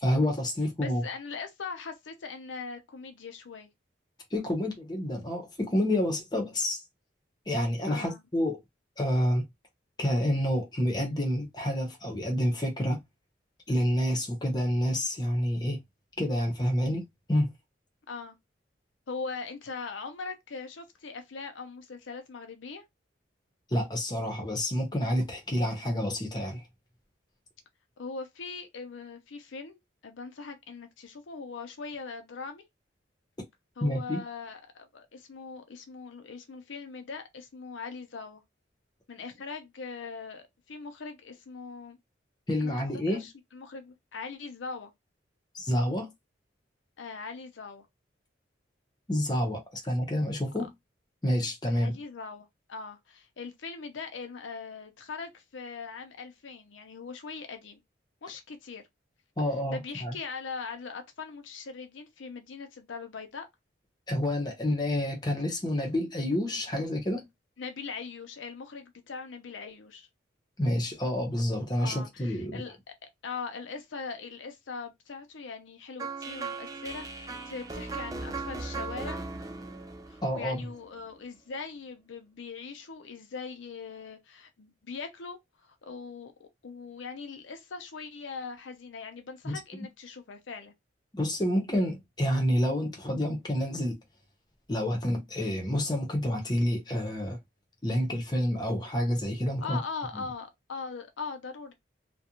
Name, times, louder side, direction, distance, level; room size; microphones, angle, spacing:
voice 1, 0.0-1.0 4.3-6.8 7.5-8.6 9.0-9.4 10.0-13.0 13.7-15.8 16.2-17.0 17.3-17.5 23.7-26.6 33.8-34.2 42.5-43.2 45.5-46.1 49.1-50.7 51.2-51.9 59.4-60.2 64.1-67.2 70.6-72.6 80.2-80.6 89.4-89.6 91.1-94.0 94.7-97.4 97.8-99.8 100.1-100.2, equal, 20° left, 0.7 m, -28 dB
voice 2, 0.8-3.7 7.9-8.2 18.1-18.4 19.1-22.8 28.0-32.7 33.8-38.4 39.1-42.0 42.6-42.8 43.2-44.9 47.0-47.9 51.6-57.8 58.2-58.8 59.7-63.5 67.6-70.1 71.8-72.8 73.2-79.2 80.1-90.7 99.6-101.7, left 4 dB, 85° left, 0.6 m, -41 dB
sound 1, 76.0-81.0, right 3 dB, 20° right, 0.3 m, -38 dB
2.4 x 2.2 x 2.9 m
head